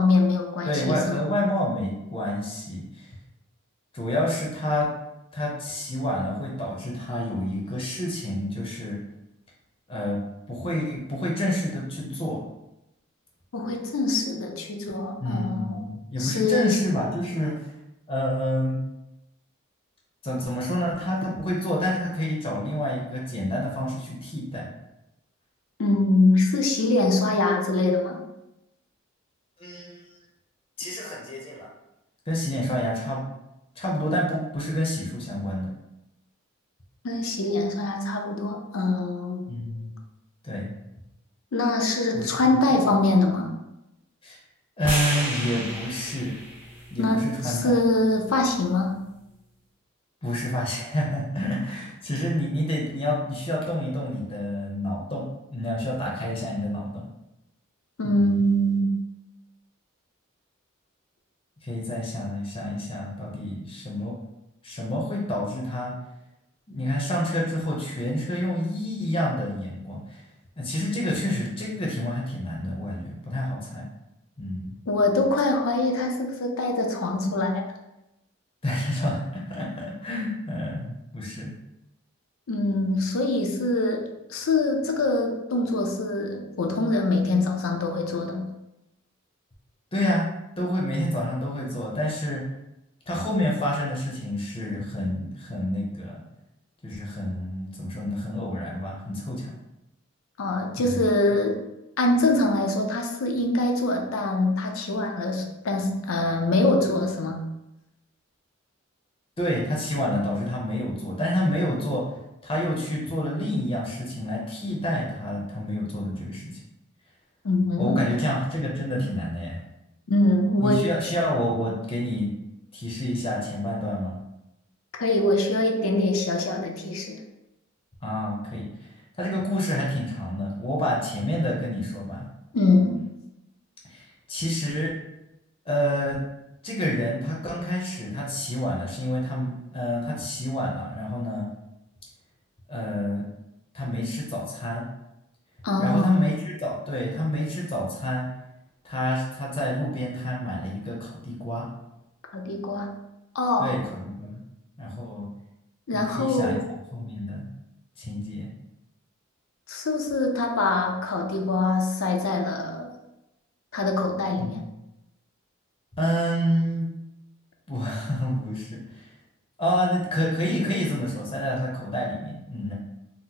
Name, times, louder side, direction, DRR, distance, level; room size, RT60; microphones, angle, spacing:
voice 1, 0.0-1.2 13.5-15.8 16.2-16.8 25.8-28.2 37.0-39.4 41.5-43.5 47.0-49.0 58.0-59.0 74.9-77.7 82.5-84.0 84.3-88.5 100.4-101.6 102.0-107.4 117.4-118.0 120.1-120.9 125.0-127.2 132.5-133.0 145.6-146.3 152.3-152.9 153.3-153.8 155.9-156.6 159.7-162.9 163.7-164.6, left 2 dB, 85° left, 2 dB, 0.5 m, -24 dB
voice 2, 0.7-3.1 3.9-4.9 5.3-9.0 9.9-10.2 10.5-12.4 15.2-17.5 18.1-18.8 20.2-24.7 29.6-30.0 30.8-31.7 32.3-33.3 33.8-35.7 39.5-39.9 40.4-40.7 42.1-42.3 44.2-44.4 44.8-46.3 46.9-47.7 50.2-57.0 58.0-58.4 61.6-64.1 64.6-65.9 66.7-70.2 70.6-73.9 74.4-74.8 78.6-81.5 89.9-90.2 90.6-92.4 93.1-96.2 96.8-99.5 100.8-101.1 109.4-112.0 112.4-116.6 117.8-119.6 120.6-122.3 122.7-124.1 128.0-128.7 129.2-132.3 133.9-134.9 135.7-136.2 136.6-141.5 142.7-143.3 143.7-144.8 145.8-148.2 148.8-151.7 153.6-154.4 154.8-155.3 155.9-156.6 156.9-157.5 158.0-158.5 164.4-164.6 166.0-166.9 167.7-169.1 169.6-172.7, left 1 dB, 25° left, -2 dB, 0.6 m, -28 dB
sound 1, 44.8-49.0, equal, 10° right, 0.7 m, -34 dB
3.8 x 2.0 x 2.8 m, 0.89 s
head